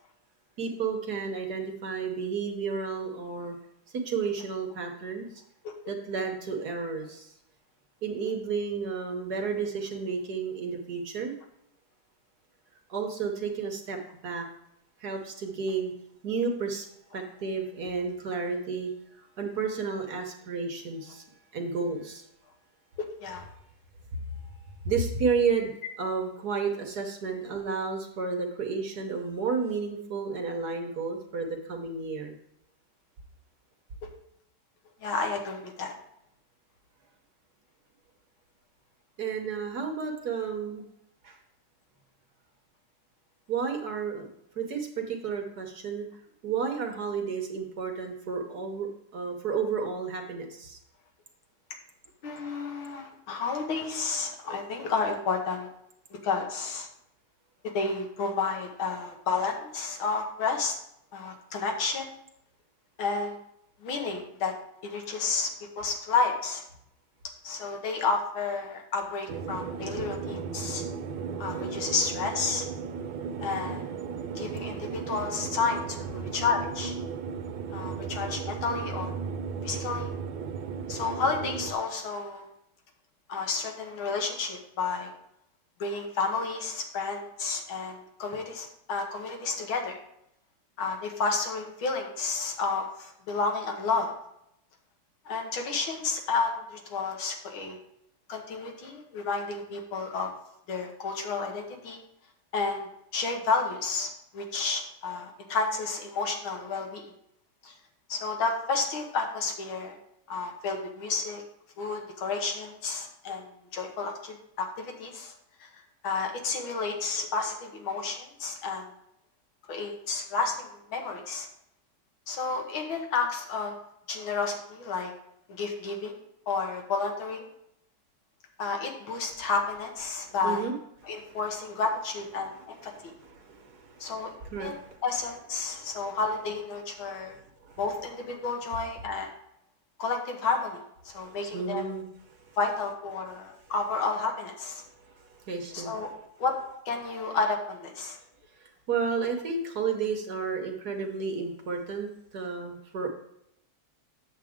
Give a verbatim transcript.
People can identify behavioral or situational patterns that led to errors, enabling um, better decision making in the future. Also, taking a step back helps to gain new perspective and clarity on personal aspirations and goals. Yeah. This period of quiet assessment allows for the creation of more meaningful and aligned goals for the coming year. Yeah, I agree with that. And uh, how about um, why are, for this particular question, why are holidays important for all uh, for overall happiness? Holidays, I think, are important because they provide a balance of rest, uh, connection, and meaning that enriches people's lives. So they offer a break from daily routines, uh, reduces stress, and giving individuals time to recharge, uh, recharge mentally or physically. So holidays also uh, strengthen relationship by bringing families, friends, and communities uh, communities together. Uh, they fostering feelings of belonging and love. And traditions and rituals create continuity, reminding people of their cultural identity and shared values, which uh, enhances emotional well-being. So the festive atmosphere, uh, filled with music, food, decorations, and joyful acti- activities, uh, it simulates positive emotions and creates lasting memories. So even acts of generosity like gift giving or volunteering, uh, it boosts happiness by Mm-hmm. reinforcing gratitude and empathy. So in Correct. essence, so holiday nurture both individual joy and collective harmony, so making them Mm, vital for overall happiness. I see. So what can you add up on this? Well, I think holidays are incredibly important uh, for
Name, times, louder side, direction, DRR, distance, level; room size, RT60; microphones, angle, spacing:
voice 1, 0.6-3.5 3.9-5.2 5.9-7.3 8.0-11.4 12.9-14.4 15.0-15.9 16.2-16.8 17.1-21.2 21.5-22.2 24.8-25.7 26.0-32.3 39.2-40.8 41.2-41.4 43.5-46.1 46.4-50.8 130.4-130.7 131.0-131.4 132.9-135.0 135.8-135.9 137.2-137.3 137.6-137.8 141.1-142.1 145.0-146.0 148.9-153.1, right 5 dB, 55° right, 3 dB, 1.4 m, -32 dB
voice 2, 35.0-35.9 52.2-55.7 56.1-56.9 57.6-60.8 61.1-62.1 63.0-63.4 63.8-64.5 64.8-65.5 65.8-66.6 67.4-70.8 71.4-72.7 73.4-73.9 74.4-76.9 77.7-79.1 79.6-80.1 80.9-82.5 83.3-85.1 85.8-90.0 90.8-94.1 95.3-97.8 98.3-100.3 100.7-102.0 102.5-107.1 107.6-107.7 108.1-110.0 110.3-111.4 111.8-113.4 113.7-115.3 115.6-115.7 116.0-118.8 119.7-121.5 122.3-123.7 124.1-125.1 125.5-126.1 126.5-127.5 128.6-130.7 131.0-133.1 134.0-134.3 134.6-137.4 137.8-139.3 140.0-141.9 142.6-144.8 145.7-146.1 146.4-146.6 146.9-148.2, left 4 dB, 80° left, 2 dB, 2.0 m, -31 dB
sound 1, 69.3-81.7, right 6 dB, 75° right, 1.4 m, -35 dB
8.3 x 7.3 x 3.6 m, 0.75 s
omnidirectional pair, 2.2 m